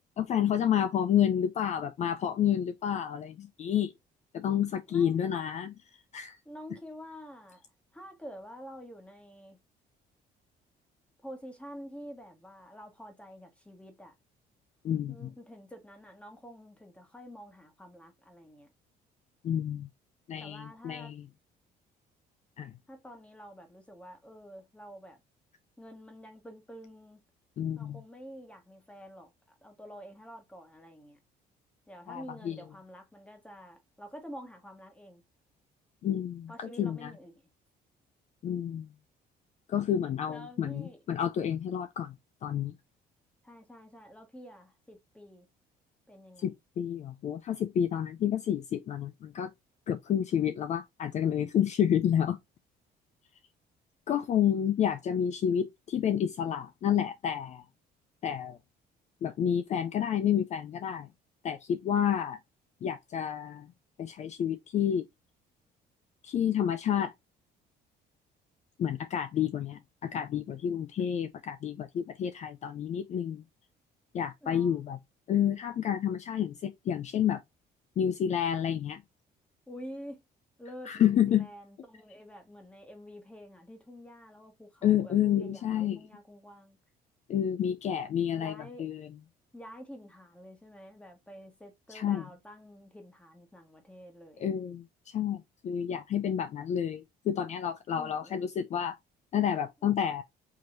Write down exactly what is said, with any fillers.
แล้วแฟนเขาจะมาพร้อมเงินหรือเปล่าแบบมาเพราะเงินหรือเปล่าอะไรอย่างนี้ก็ต้องสกรีไม่นด้วยนะน้องคิดว่าถ้าเกิดว่าเราอยู่ในโพสิชันที่แบบว่าเราพอใจกับชีวิตอะอืมถึงจุดนั้นอะน้องคงถึงจะค่อยมองหาความรักอะไรเงี้ยอืมในแต่ว่าในถ้าอ่ะถ้าตอนนี้เราแบบรู้สึกว่าเออเราแบบเงินมันยังตึงอืๆมเราคงไม่อยากมีแฟนหรอกเอาตัวเราเองให้รอดก่อนอะไรอย่างเงี้ยเดี๋ยวถ้ามีเงินบางทีเดี๋ยวความรักมันก็จะเราก็จะมองหาความรักเองอืมเพราะก็ชีวิตเราไม่จริงนะมีอย่างอื่นไงอืมก็คือเหมือนเอาแล้วเหมือนพี่เหมือนเอาตัวเองให้รอดก่อนตอนนี้ใช่ใช่ใช่แล้วพี่อ่ะสิบปีเป็นยังไงสิบปีเหรอโหถ้าสิบปีตอนนั้นพี่ก็สี่สิบแล้วนะมันก็เกือบครึ่งชีวิตแล้วป่ะอาจจะเลยครึ่งชีวิตแล้ว ก็คงอยากจะมีชีวิตที่เป็นอิสระนั่นแหละแต่แต่แบบมีแฟนก็ได้ไม่มีแฟนก็ได้แต่คิดว่าอยากจะไปใช้ชีวิตที่ที่ธรรมชาติเหมือนอากาศดีกว่าเนี้ยอากาศดีกว่าที่กรุงเทพอากาศดีกว่าที่ประเทศไทยตอนนี้นิดนึงอยากไปแล้วอยู่แบบเออท่ามกลางธรรมชาติอย่างเช่นอย่างเช่นแบบนิวซีแลนด์อะไรอย่างเงี้ย อุ้ยเลิศนิวซีแลนด์ตรงไอ้แบบเหมือนใน เอ็ม วี เพลงอ่ะที่ทุ่งหญ้าแล้วก็ภูเอเขาอเออแบบลูกใหญ่ใช่ๆทุ่งหญ้ากว้างเออมีแกะมีอะไรๆย้ายแบบเดินย้ายถิ่นฐานเลยใช่ไหมแบบไปเซตเตอร์ใช่ ดาวตั้งถิ่นฐานอยู่ต่างประเทศเลยเออใช่คืออยากให้เป็นแบบนั้นเลยคือตอนเนี้ยเราเราเราแค่รู้สึกว่าตั้งแต่แบบตั้งแต่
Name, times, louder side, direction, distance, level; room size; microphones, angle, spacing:
voice 1, 0.2-3.9 4.3-5.7 6.1-6.4 14.8-15.3 19.4-19.9 20.3-21.2 22.6-22.7 27.6-28.0 32.1-32.6 36.0-37.1 38.4-38.9 39.7-42.1 42.4-42.7 46.4-49.5 49.9-52.4 54.1-57.6 58.2-58.6 59.2-61.1 61.4-62.4 62.8-63.7 64.0-65.1 66.2-67.1 68.8-73.4 74.1-75.0 75.3-77.4 78.0-79.0 80.9-81.5 84.8-86.0 87.3-89.0 91.9-92.2 94.4-99.0 99.3-100.2, left 9 dB, 45° left, 0.4 m, -29 dB
voice 2, 4.9-5.2 6.4-9.6 11.2-14.1 15.1-18.7 20.4-21.1 22.9-25.2 25.8-27.2 27.8-31.2 31.9-35.2 36.5-37.3 40.3-41.0 43.4-45.5 46.1-46.5 74.4-74.7 79.7-80.2 80.6-86.8 88.4-88.9 89.5-94.5 97.9-98.3, equal, 5° left, 1.3 m, -48 dB
4.7 x 3.0 x 2.5 m
cardioid pair, 110°, 17 cm